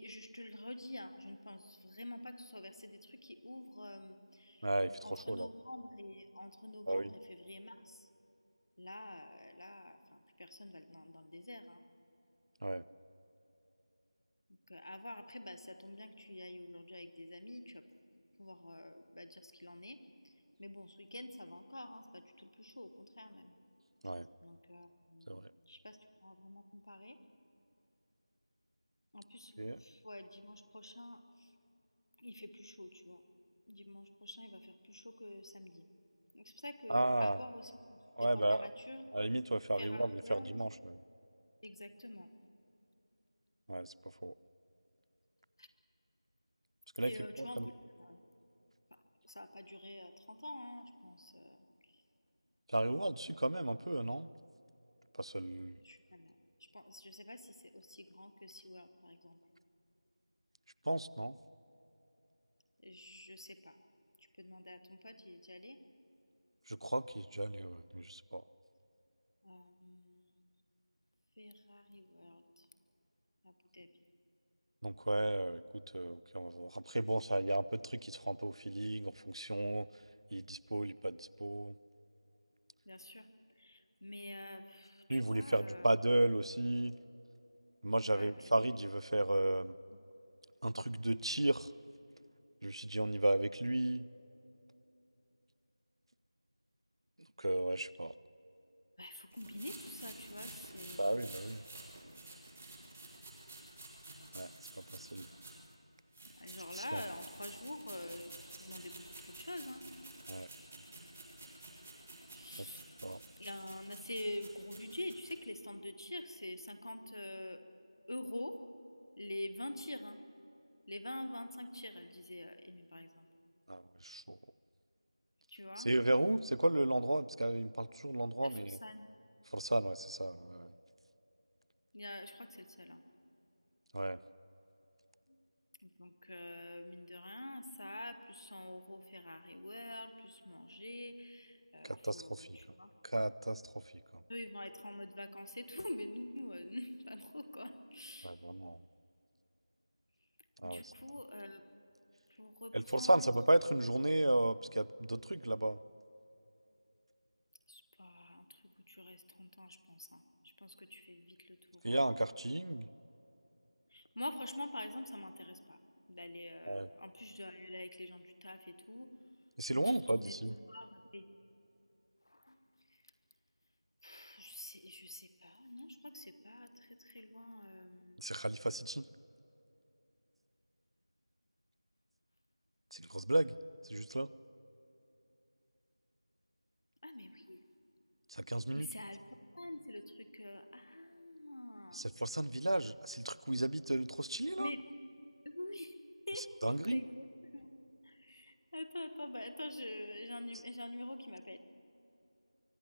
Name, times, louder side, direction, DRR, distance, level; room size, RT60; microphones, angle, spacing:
voice 1, 0.0-8.1 8.8-11.8 14.7-17.9 18.4-20.0 20.6-23.5 24.4-27.2 29.1-31.2 32.2-33.2 33.7-35.9 36.3-38.0 38.3-39.0 39.8-40.5 41.6-42.3 45.6-45.7 47.0-47.7 48.0-48.2 49.2-51.6 55.8-56.3 56.7-59.4 62.8-63.8 64.4-65.8 69.4-70.3 71.4-72.6 73.4-73.9 82.9-83.3 83.6-85.9 88.1-88.5 99.0-101.2 106.4-109.0 109.4-109.8 112.3-112.8 113.4-117.6 118.1-118.6 119.2-120.2 120.9-123.3 125.5-125.9 128.4-129.1 131.9-133.0 135.3-135.4 135.8-142.9 144.3-148.3 150.6-151.6 152.4-153.3 157.7-158.6 158.9-160.2 160.6-162.0 163.9-165.8 166.1-169.1 169.7-171.4 172.3-172.6 174.0-178.2 187.0-187.6 188.7-189.2 189.5-192.0 194.6-194.9 195.4-195.9 196.3-197.3 197.5-197.7 198.0-201.6, left 1 dB, 45° left, 9 dB, 1.4 m, -47 dB
voice 2, 4.6-5.5 6.9-7.2 12.6-12.8 24.0-24.3 25.3-25.5 29.6-29.8 36.9-37.4 38.2-38.7 39.1-41.0 43.7-43.9 44.2-44.3 47.0-47.7 52.7-54.3 55.2-55.8 60.9-61.4 66.7-68.4 74.8-79.9 80.3-81.7 85.1-87.0 87.8-89.8 90.6-91.7 92.6-94.1 97.4-98.1 101.0-101.6 104.3-104.5 104.9-105.3 106.7-107.0 110.3-110.5 113.0-113.2 123.7-124.4 125.8-128.8 129.5-130.7 133.9-134.2 141.8-142.6 143.0-143.6 148.2-148.8 150.6-150.9 152.7-155.8 161.8-162.9 166.7-166.9 169.6-170.6 178.2-179.0 182.9-183.5 183.9-184.3 188.3-188.9 191.9-194.7 196.4-197.0, right 1 dB, 60° right, 19 dB, 0.6 m, -34 dB
peel carrots, 99.3-105.8 106.1-115.4, right 2 dB, 15° right, 1.4 m, -52 dB
24.0 x 17.0 x 7.1 m, 3.0 s
figure-of-eight pair, 180°, 3 cm